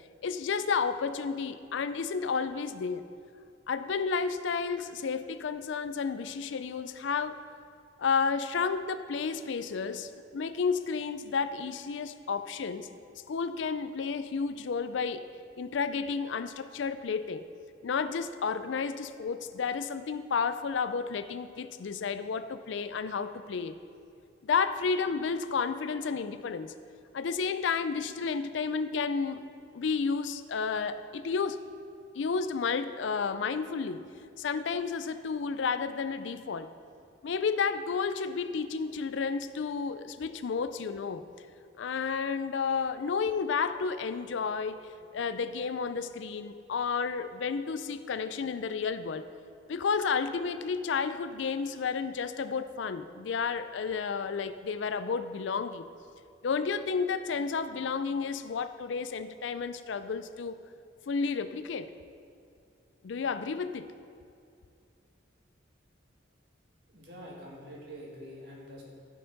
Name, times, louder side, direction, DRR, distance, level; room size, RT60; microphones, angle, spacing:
voice 1, 0.2-3.1 3.7-7.4 8.0-12.9 13.3-15.2 15.6-17.4 17.8-23.8 24.4-26.8 27.1-29.5 29.7-31.6 32.1-34.1 34.4-36.7 37.2-41.3 41.8-44.8 45.1-49.3 49.7-55.9 56.4-60.6 61.1-61.9 63.0-63.9, left 5 dB, 70° left, 11 dB, 0.4 m, -31 dB
voice 2, 66.9-68.8, equal, 55° right, -3 dB, 2.1 m, -46 dB
14.5 x 5.7 x 4.0 m, 2.5 s
head